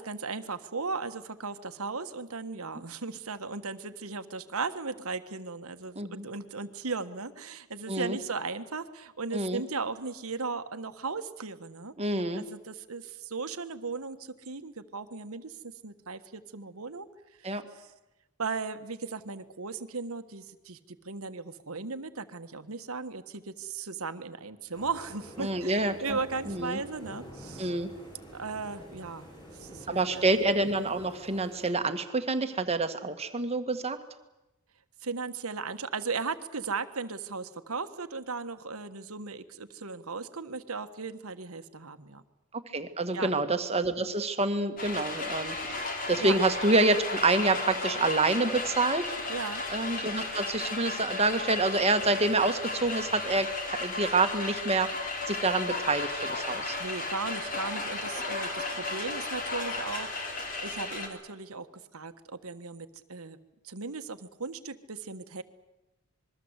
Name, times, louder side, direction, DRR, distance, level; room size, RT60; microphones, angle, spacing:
voice 1, 0.0-17.1 18.4-27.7 28.3-29.3 29.6-30.3 35.0-42.2 43.1-43.3 46.2-46.4 49.3-49.6 56.8-61.7 61.9-63.4 63.6-65.4, right 4 dB, 75° right, 10 dB, 1.4 m, -37 dB
voice 2, 12.0-12.4 17.4-17.6 25.4-26.2 26.5-26.8 27.6-27.9 29.9-34.0 42.7-49.1 49.7-54.9 55.3-56.8 58.1-58.2, right 2 dB, 30° right, 8 dB, 1.7 m, -27 dB
sound 1, 24.7-31.7, equal, 20° left, 7.0 m, -48 dB
sound 2, 44.8-61.1, left 3 dB, 40° left, 4.0 m, -34 dB
26.5 x 22.0 x 8.2 m, 0.99 s
head